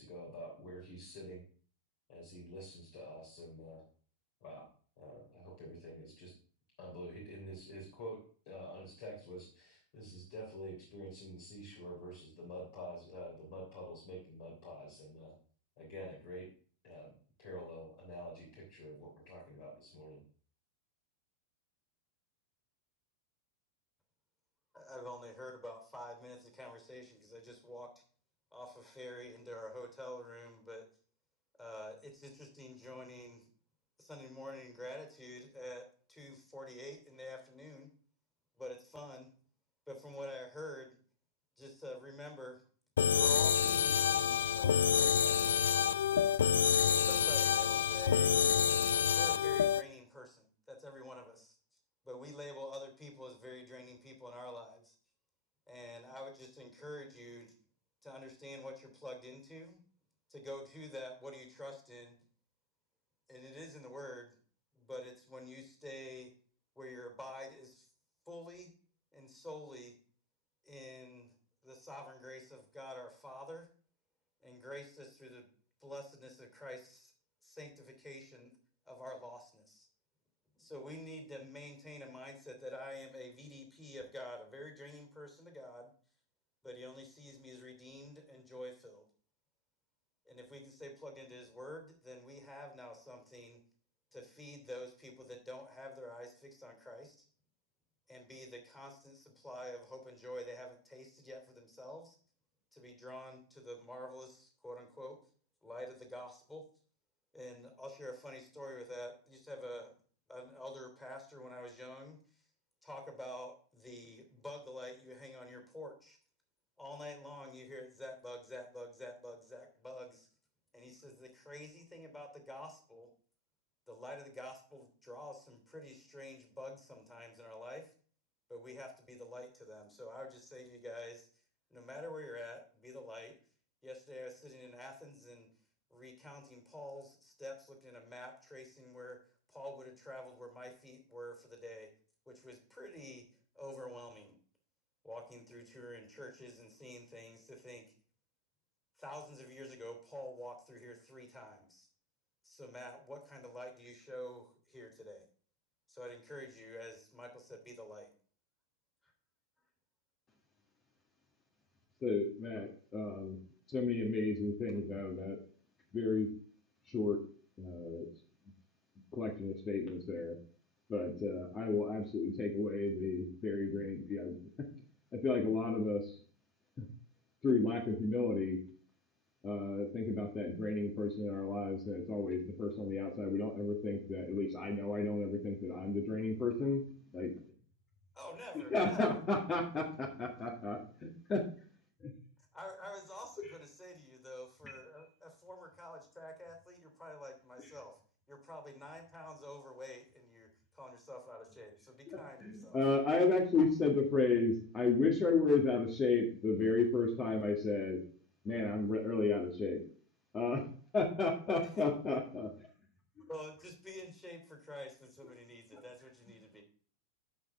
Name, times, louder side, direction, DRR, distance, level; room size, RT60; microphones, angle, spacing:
voice 1, 0.0-1.4 2.1-3.8 4.4-4.6 5.0-6.3 6.8-8.2 8.4-15.3 15.8-16.4 16.8-20.2, equal, 50° left, -4 dB, 3.5 m, -48 dB
voice 2, 24.7-28.0 28.5-30.9 31.6-33.5 34.0-37.9 38.6-39.3 39.9-41.0 41.6-42.6 43.1-45.4 46.8-48.4 49.1-51.6 52.0-54.9 55.7-57.5 58.0-59.8 60.3-62.2 63.3-64.4 64.7-66.3 66.8-67.9 68.3-68.7 69.1-69.9 70.6-71.3 71.6-73.7 74.4-75.5 75.8-77.1 77.4-78.5 78.8-79.9 80.6-85.9 86.6-89.0 90.3-93.6 94.1-97.2 98.1-102.2 102.7-105.2 105.6-106.6 107.3-109.9 110.3-112.2 112.8-116.2 116.8-120.3 120.7-123.1 123.9-127.9 128.5-131.3 131.7-133.3 133.8-135.5 135.9-139.2 139.5-141.9 142.3-143.2 143.5-144.3 145.0-147.9 149.0-151.9 152.4-155.2 155.9-158.1 188.1-189.2 192.5-198.0 198.3-202.8 211.6-211.8 213.3-216.6, left 1 dB, 10° left, 4 dB, 2.9 m, -49 dB
sound 1, 43.0-49.8, left 8 dB, 65° left, 0.4 m, -28 dB
voice 3, 162.0-163.4 163.7-165.4 165.9-166.3 166.9-167.2 167.6-168.1 169.1-170.4 170.9-174.4 175.1-176.2 176.8-176.9 177.4-178.6 179.4-186.8 187.1-187.3 188.7-191.4 192.0-192.1 193.4-193.5 194.6-194.7 202.1-208.0 208.4-209.8 210.3-210.7 210.9-212.5 213.2-213.3, left 3 dB, 25° left, 0 dB, 1.9 m, -33 dB
12.5 x 5.8 x 3.5 m, 0.44 s
figure-of-eight pair, 90°, 0 cm